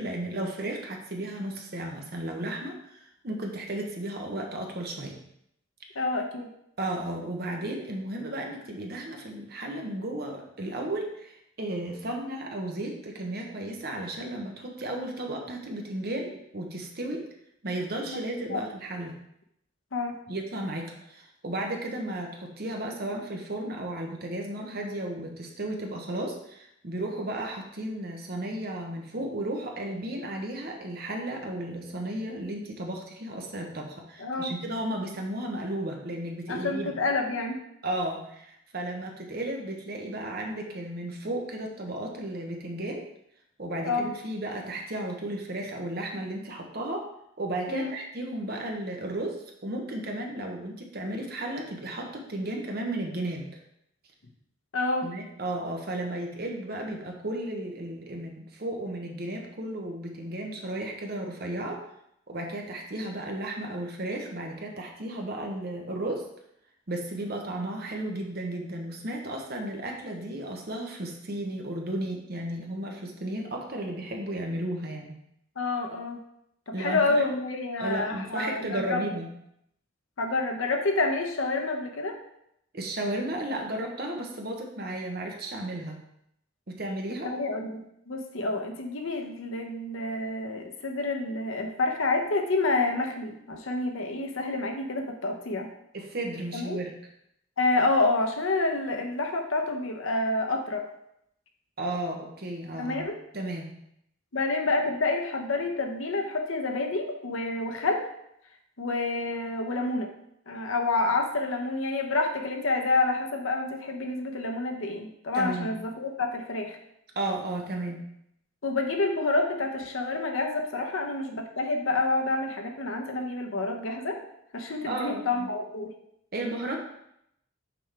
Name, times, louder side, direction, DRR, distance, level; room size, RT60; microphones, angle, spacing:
voice 1, 0.0-5.1 6.8-17.2 17.6-19.2 20.3-36.9 37.8-43.0 43.6-47.1 47.4-53.5 55.0-61.8 62.3-66.3 66.9-75.2 76.7-77.2 77.8-79.3 82.7-86.0 86.7-87.3 95.9-96.9 101.8-103.0 103.3-103.7 115.3-115.7 117.1-118.0 120.8-120.9 124.8-125.5 126.3-126.8, right 1 dB, 50° right, 1 dB, 1.0 m, -34 dB
voice 2, 6.0-6.5 18.1-18.2 18.5-18.6 19.9-20.2 34.2-34.5 36.5-37.6 43.8-44.1 47.7-47.9 54.7-55.1 75.6-76.2 76.7-79.0 80.2-82.2 87.2-95.7 96.5-96.8 97.6-100.9 102.8-103.2 104.3-108.0 108.8-110.1 110.5-116.8 118.6-124.2 124.5-125.9, left 3 dB, 80° left, 4 dB, 0.8 m, -28 dB
6.0 x 4.9 x 3.4 m, 0.77 s
head